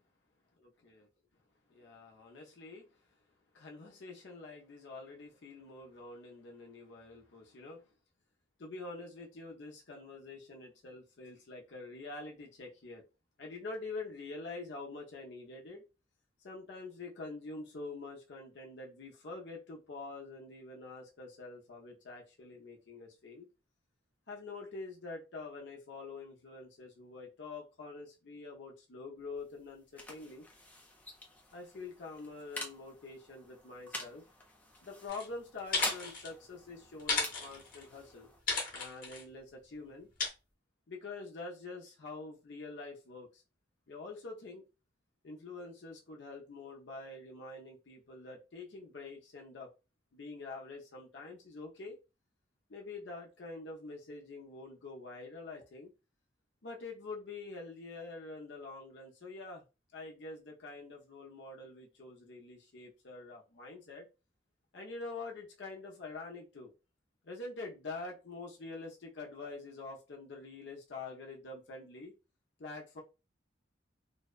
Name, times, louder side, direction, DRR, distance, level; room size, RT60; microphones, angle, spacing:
voice 1, 1.7-2.9 3.5-7.9 8.6-13.0 13.4-15.8 16.4-23.5 24.3-30.5 31.5-34.2 34.8-38.3 38.7-40.1 40.9-43.4 43.9-44.6 45.2-49.7 50.1-51.9 52.7-55.9 56.6-59.6 59.9-64.1 64.7-66.7 67.2-72.1 72.6-73.0, left 3 dB, 70° left, 0 dB, 0.6 m, -46 dB
sound 1, 29.2-40.5, left 2 dB, 10° left, 0.5 m, -47 dB
sound 2, 35.1-35.3 35.6-36.3 37.0-37.8 38.5-39.2 40.2-40.3, left 3 dB, 50° left, 0.9 m, -34 dB
2.6 x 2.1 x 2.2 m, 0.28 s
head